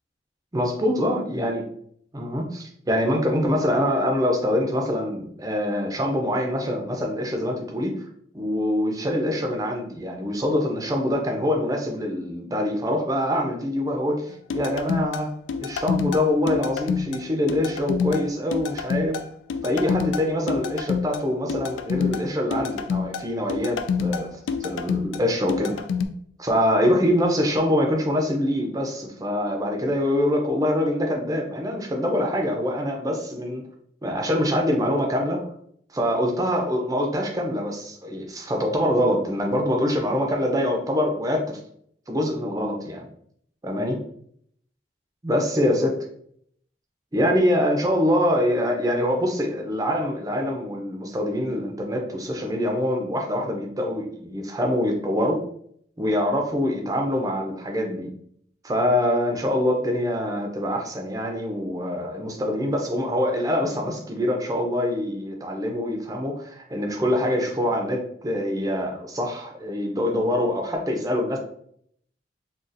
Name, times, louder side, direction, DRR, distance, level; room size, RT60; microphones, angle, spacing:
voice 1, 0.5-1.6 2.1-8.0 8.3-15.3 15.6-19.2 19.6-24.3 24.6-25.7 26.4-33.6 34.0-35.5 35.9-41.6 42.1-43.1 43.6-44.0 45.2-45.9 47.1-55.4 56.0-58.1 58.6-71.4, left 1 dB, 20° right, 2 dB, 0.5 m, -24 dB
sound 1, 14.5-26.1, left 6 dB, 85° left, 0.3 m, -28 dB
3.9 x 2.4 x 2.5 m, 0.65 s
head